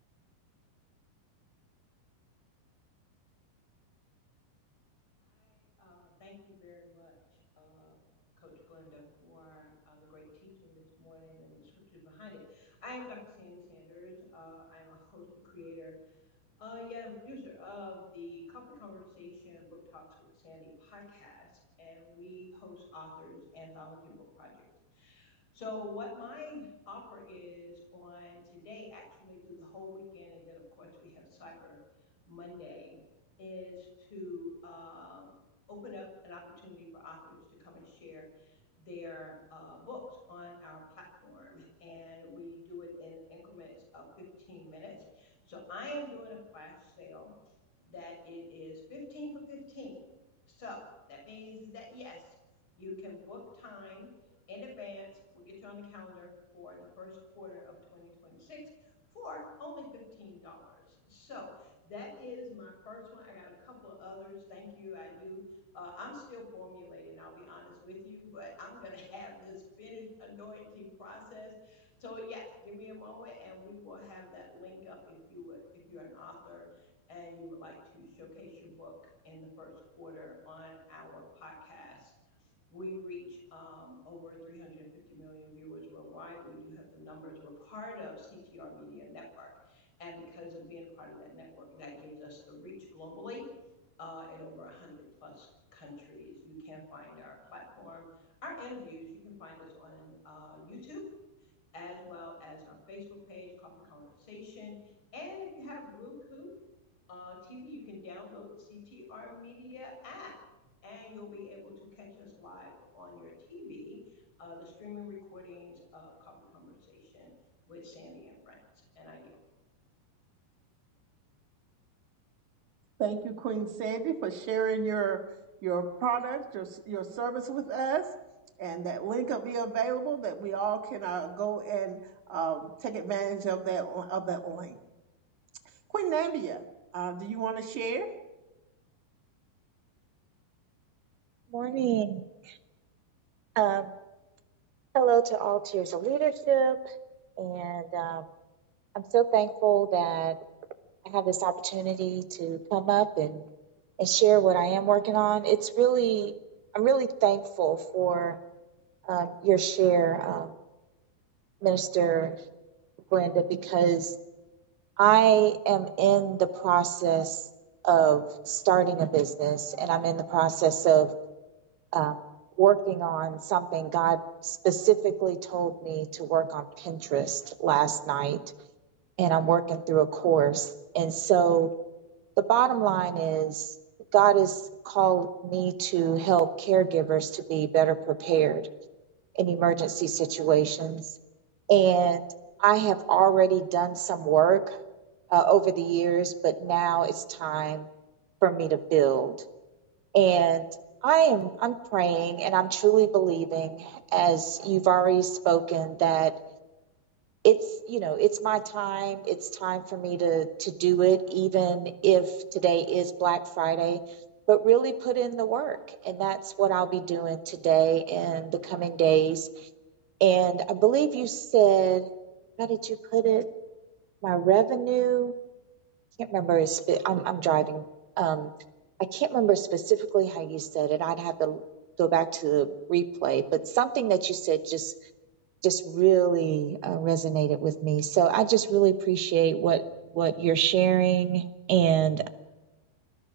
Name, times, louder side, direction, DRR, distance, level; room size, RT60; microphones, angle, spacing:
voice 1, 5.3-7.2 7.6-8.0 8.4-15.9 16.6-20.1 20.3-21.5 21.8-24.6 25.0-31.8 32.3-33.0 33.4-35.4 35.7-47.3 47.8-50.0 50.5-52.3 52.8-54.1 54.5-65.4 65.7-75.6 75.9-82.1 82.7-93.5 94.0-101.0 101.7-106.5 107.1-110.4 110.8-117.3 117.7-119.4, left 2 dB, 30° left, 1 dB, 7.4 m, -47 dB
voice 2, 123.0-125.2 125.6-128.1 128.6-132.0 132.3-134.8 135.9-136.6 136.9-138.1, right 7 dB, 55° right, 6 dB, 2.7 m, -31 dB
voice 3, 141.5-142.2 143.6-143.9 144.9-146.8 147.4-148.2 149.0-150.4 151.1-153.4 154.0-156.3 156.7-158.4 159.1-160.5 161.6-162.4 163.1-164.1 165.0-167.4 167.8-171.1 171.9-172.2 172.6-178.4 179.2-181.7 182.5-183.7 184.1-188.7 189.4-191.0 191.7-192.3 192.6-194.8 195.3-197.9 198.4-199.3 200.1-200.7 201.0-206.3 207.4-207.6 207.9-214.0 214.5-215.8 216.0-219.5 220.2-222.1 222.6-223.5 224.2-225.3 226.2-227.9 228.2-228.5 229.1-231.6 232.0-234.9 235.6-239.8 240.1-242.3, right 10 dB, 70° right, 11 dB, 2.9 m, -24 dB
28.5 x 21.0 x 6.2 m, 1.0 s
omnidirectional pair, 5.0 m